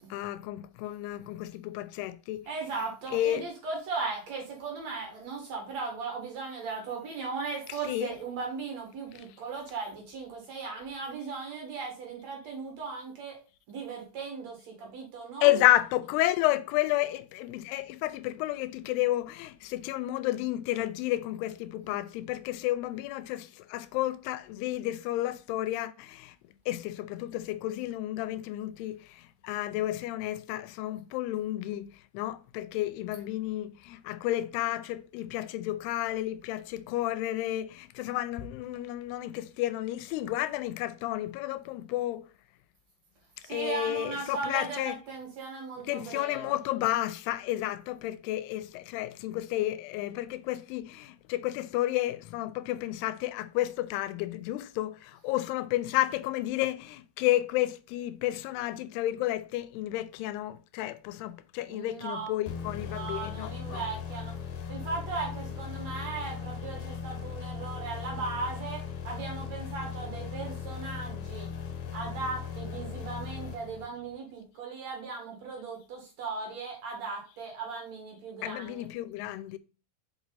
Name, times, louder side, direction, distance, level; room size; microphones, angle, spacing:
voice 1, 0.1-2.5 3.1-3.5 7.9-8.1 15.4-26.4 26.7-42.3 43.5-44.9 45.9-63.8 78.4-79.6, left 15 dB, 90° left, 2.6 m, -31 dB
voice 2, 2.5-13.4 13.7-15.7 21.8-21.9 43.4-46.6 61.7-62.4 62.8-71.5 71.9-78.9, right 4 dB, 50° right, 2.6 m, -37 dB
sound 1, 62.5-74.2, left 7 dB, 70° left, 2.0 m, -38 dB
6.1 x 4.9 x 4.0 m
omnidirectional pair, 4.6 m